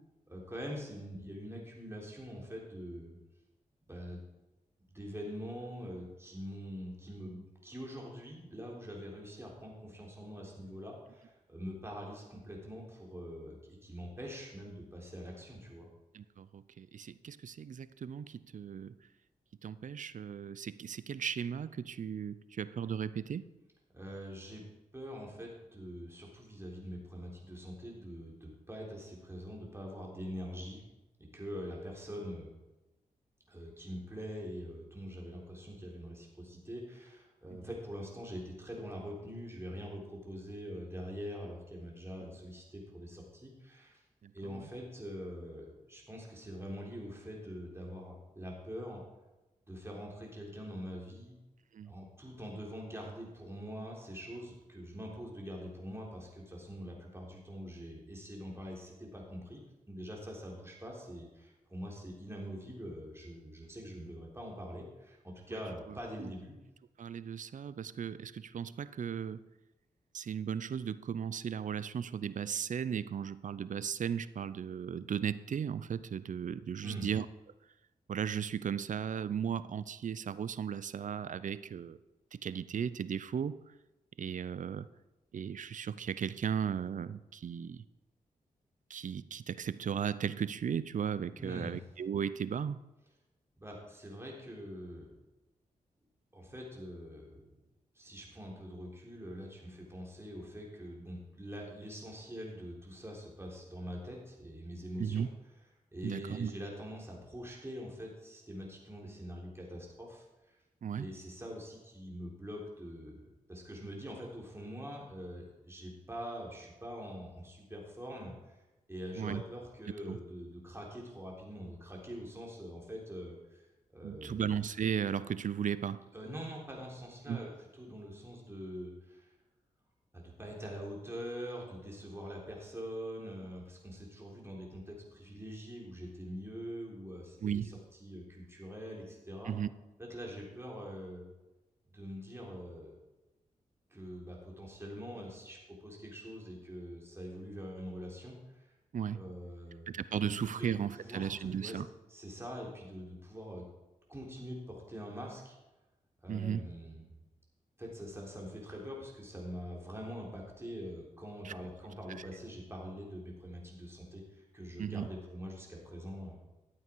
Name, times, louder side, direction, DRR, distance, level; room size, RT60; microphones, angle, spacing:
voice 1, 0.3-3.2 3.9-4.3 4.9-13.6 13.8-15.9 23.9-24.6 24.9-30.8 31.2-32.5 33.5-44.0 44.3-49.0 49.7-51.4 51.8-59.6 59.9-66.5 76.8-77.1 91.4-91.8 93.6-95.1 96.3-97.5 98.0-105.3 105.9-110.3 111.0-118.6 118.9-123.6 123.9-124.4 126.1-129.3 130.1-139.5 140.0-141.3 141.9-142.9 143.9-148.7 149.1-149.9 150.6-150.7 151.0-151.8 152.1-153.6 154.1-155.5 156.2-157.0 157.8-166.4, equal, 15° right, -2 dB, 3.7 m, -44 dB
voice 2, 16.1-18.9 19.6-23.5 37.5-37.7 44.2-44.6 51.7-51.9 66.2-66.3 67.0-69.4 70.1-77.3 78.1-82.0 82.3-83.6 84.2-84.9 85.3-87.8 88.9-92.9 105.0-105.3 106.0-106.5 110.8-111.1 119.2-119.4 120.1-120.2 124.0-126.1 127.3-127.4 137.4-137.8 139.5-139.7 148.9-149.2 149.9-151.9 156.3-156.7 161.4-161.5 162.2-162.3 164.8-165.1, right 8 dB, 60° right, 16 dB, 0.5 m, -36 dB
12.5 x 8.4 x 4.6 m, 1.0 s
cardioid pair, 65°, 15 cm